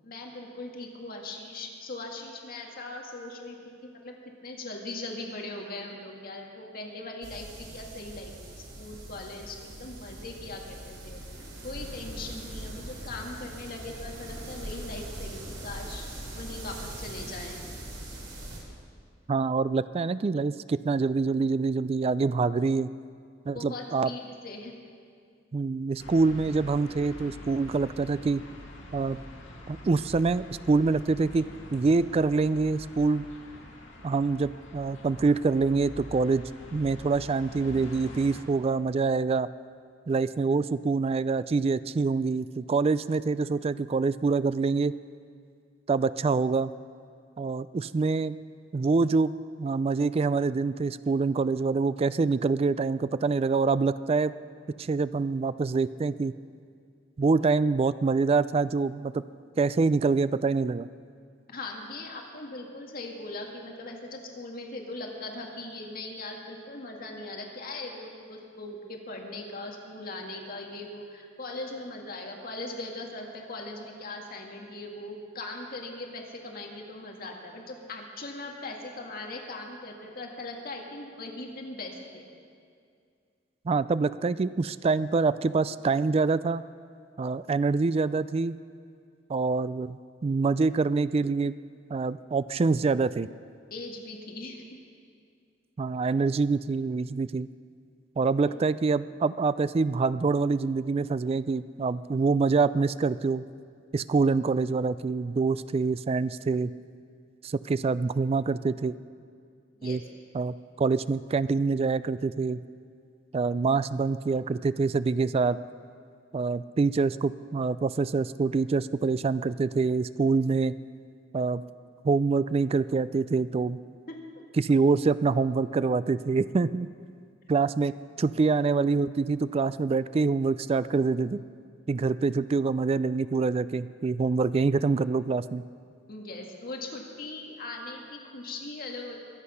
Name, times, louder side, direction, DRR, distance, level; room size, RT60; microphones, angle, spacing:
voice 1, 0.0-4.1 4.4-11.2 11.6-16.1 16.3-17.6 23.5-24.7 61.5-82.2 93.7-94.6 98.5-98.6 109.8-110.0 124.1-124.2 136.1-139.2, left 2 dB, 50° left, 1 dB, 1.8 m, -40 dB
sound 1, 7.2-18.6, right 1 dB, 75° right, 3.8 m, -41 dB
voice 2, 19.3-22.9 23.5-24.1 25.5-28.4 28.9-29.2 29.7-33.2 34.0-36.4 36.7-39.5 40.1-45.0 45.9-46.7 47.4-48.4 48.7-49.3 49.6-54.3 54.8-56.3 57.2-59.2 59.6-60.9 83.7-86.6 87.2-88.6 89.3-91.6 91.9-93.3 95.8-97.5 98.2-103.4 103.9-106.7 107.4-108.9 109.8-110.0 110.3-112.6 113.3-115.6 116.3-120.7 121.3-121.6 122.0-123.8 124.6-126.9 127.5-131.4 131.9-135.6, right 4 dB, 30° right, 16 dB, 0.3 m, -25 dB
Gardening next to street, 26.0-38.4, left 1 dB, 80° left, 2.2 m, -46 dB
22.5 x 8.4 x 5.7 m, 2.2 s
head